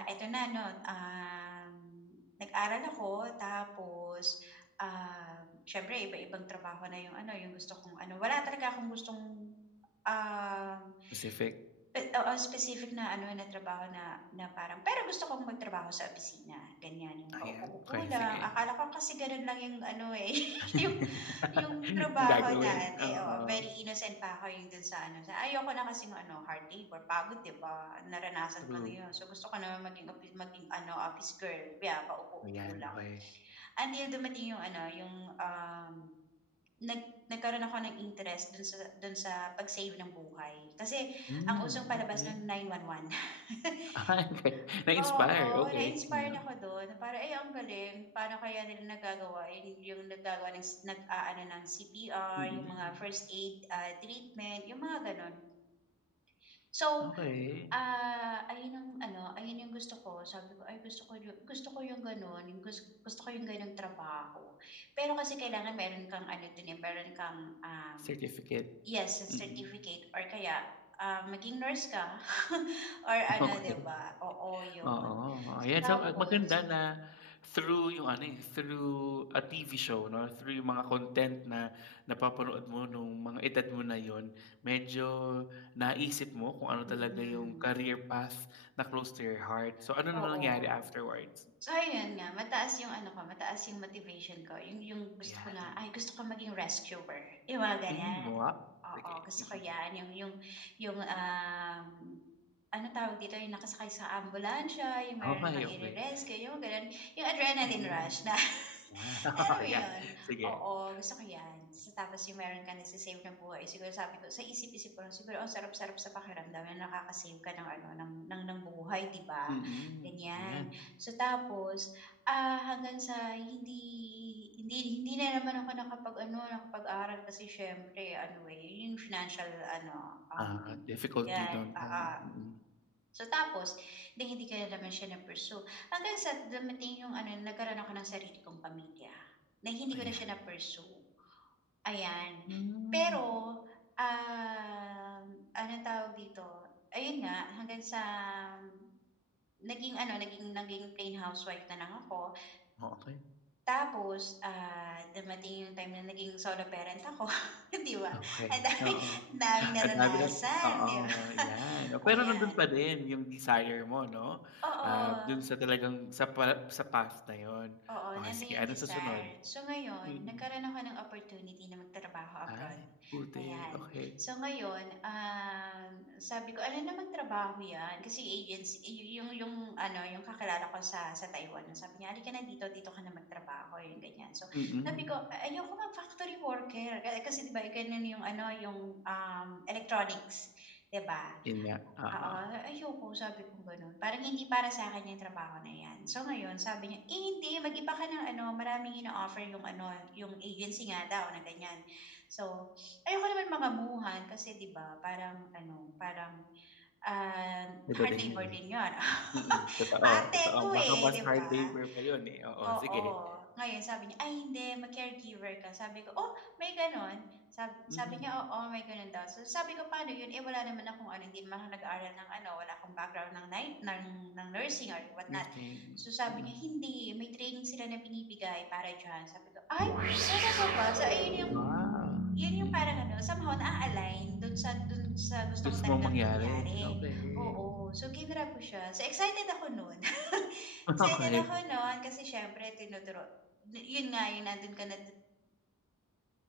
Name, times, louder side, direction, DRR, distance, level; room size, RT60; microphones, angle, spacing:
voice 1, 0.0-9.5 10.0-11.4 11.9-32.9 33.2-36.1 36.8-37.0 37.3-44.1 45.0-55.4 56.4-57.3 57.7-68.1 68.9-70.6 71.0-75.5 75.8-76.4 86.9-87.6 90.1-90.7 91.6-98.3 98.8-102.2 102.7-130.9 131.3-132.2 133.1-139.4 139.6-141.5 141.8-142.6 142.9-148.9 149.6-152.6 153.7-162.6 164.6-165.5 167.9-191.7 192.1-212.1 212.6-217.2 217.6-229.3 229.7-231.5 232.4-243.2 243.6-245.1, right 3 dB, 5° right, 4 dB, 1.2 m, -40 dB
voice 2, 11.1-11.5 17.3-18.5 20.6-20.8 21.4-21.5 21.8-23.6 28.6-29.0 32.4-33.2 41.3-41.7 42.1-42.3 44.0-46.4 52.4-53.0 57.0-57.7 68.0-68.6 69.3-69.7 73.4-73.5 74.5-91.3 95.2-95.8 97.9-98.5 99.5-99.6 105.2-106.0 107.8-108.1 108.9-110.6 119.5-120.7 130.4-132.5 139.9-140.2 142.5-143.2 152.8-153.2 158.3-158.6 158.8-159.1 159.6-160.3 160.6-167.8 168.2-169.3 170.0-170.4 172.5-172.8 173.1-174.1 184.5-185.1 191.5-192.3 207.9-208.5 209.3-209.5 210.0-213.1 217.9-218.2 225.3-226.0 226.3-226.5 231.5-232.3 232.6-233.0 235.6-237.6 240.9-241.4, left 6 dB, 85° left, 14 dB, 0.5 m, -35 dB
sound 1, 229.8-238.6, right 4 dB, 40° right, 0.5 m, -36 dB
9.5 x 5.2 x 6.8 m, 1.0 s
head